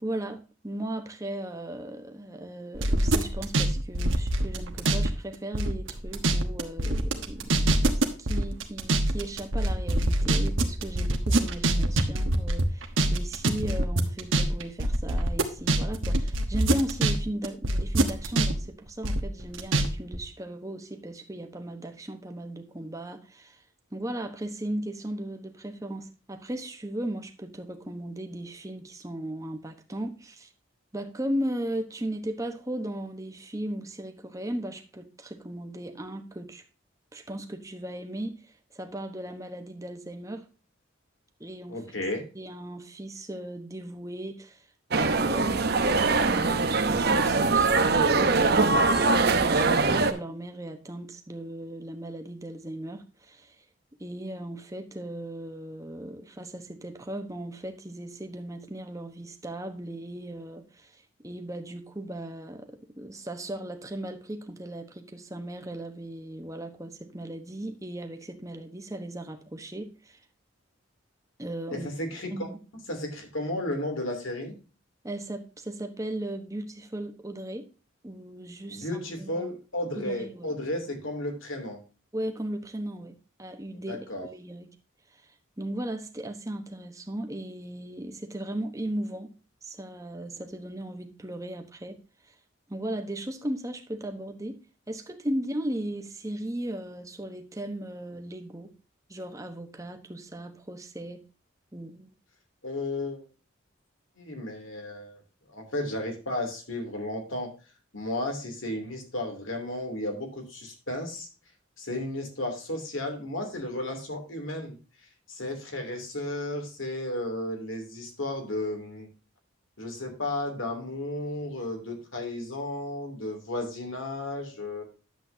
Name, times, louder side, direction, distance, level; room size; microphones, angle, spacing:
voice 1, 0.0-23.6 23.9-30.5 30.9-36.6 37.1-38.3 38.7-40.4 41.4-41.8 42.3-44.6 44.9-45.6 46.1-53.5 54.0-70.2 71.4-71.9 72.3-72.6 75.0-77.7 78.0-78.9 79.2-79.5 80.0-80.5 82.1-84.0 84.3-84.7 85.6-89.3 89.6-92.0 92.7-94.6 94.9-98.7 99.1-101.2 101.7-102.1, right 1 dB, 15° right, 1.1 m, -37 dB
sound 1, 2.8-5.1 5.3-17.2 17.4-19.9 20.1-20.2, right 1 dB, 65° right, 1.2 m, -24 dB
voice 2, 41.7-42.2 71.7-72.5 72.9-74.5 78.7-81.8 83.9-84.3 102.6-103.2 104.2-105.2 105.5-107.5 107.9-111.3 111.8-114.7 115.3-119.1 119.8-124.8, left 1 dB, 70° left, 2.8 m, -33 dB
sound 2, 44.9-50.1, right 3 dB, 50° right, 0.9 m, -22 dB
10.5 x 8.1 x 2.7 m
head